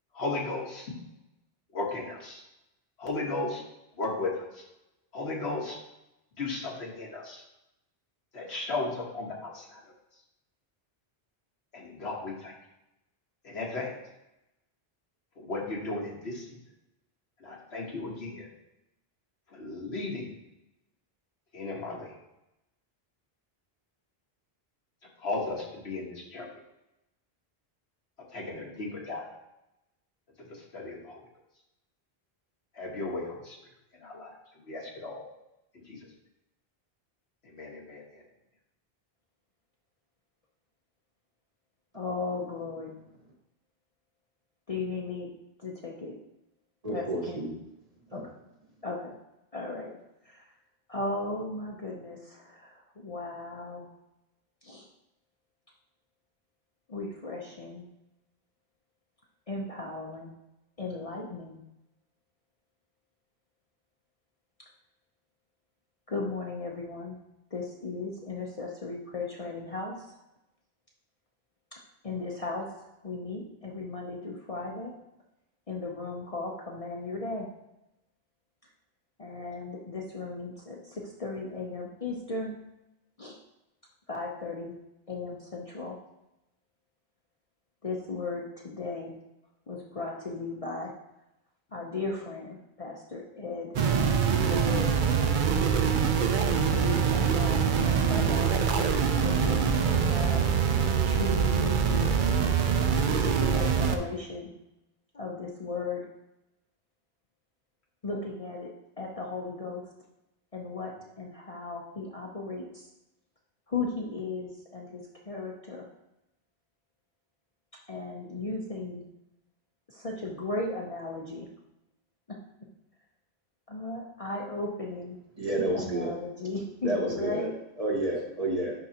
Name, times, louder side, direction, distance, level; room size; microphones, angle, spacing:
voice 1, 0.1-1.0 1.7-2.4 3.0-3.6 3.9-4.6 5.1-5.8 6.4-7.4 8.3-9.9 11.7-12.5 13.4-13.9 15.4-16.6 17.4-18.5 19.5-20.3 21.5-22.1 25.2-26.5 28.3-29.3 30.4-31.2 32.7-33.6 34.0-34.4 34.6-35.2 35.7-36.0 37.4-38.2, left 3 dB, 85° left, 1.6 m, -35 dB
voice 2, 41.9-42.9 44.7-45.3 45.6-46.2 46.9-47.4 48.1-48.2 48.8-49.1 49.5-50.0 50.2-50.5 50.9-53.9 54.6-54.9 56.9-57.9 59.5-60.3 60.8-61.6 66.1-67.2 67.5-70.1 72.0-74.9 75.7-77.5 79.2-82.6 83.2-83.4 84.1-84.7 85.1-86.0 87.8-89.1 89.7-90.9 91.7-95.1 96.7-100.5 101.0-102.1 103.0-104.5 105.1-106.0 108.0-108.7 109.0-109.8 110.5-112.9 113.7-115.9 117.9-119.0 119.9-121.5 122.3-122.4 123.7-125.2 125.7-127.6, left 3 dB, 40° left, 0.8 m, -36 dB
voice 3, 46.8-47.5 48.1-48.2 125.4-126.1 126.8-127.5 127.8-128.7, right 1 dB, 35° right, 1.4 m, -30 dB
sound 1, 93.8-104.0, right 6 dB, 60° right, 0.7 m, -24 dB
11.0 x 3.8 x 2.9 m
omnidirectional pair, 1.1 m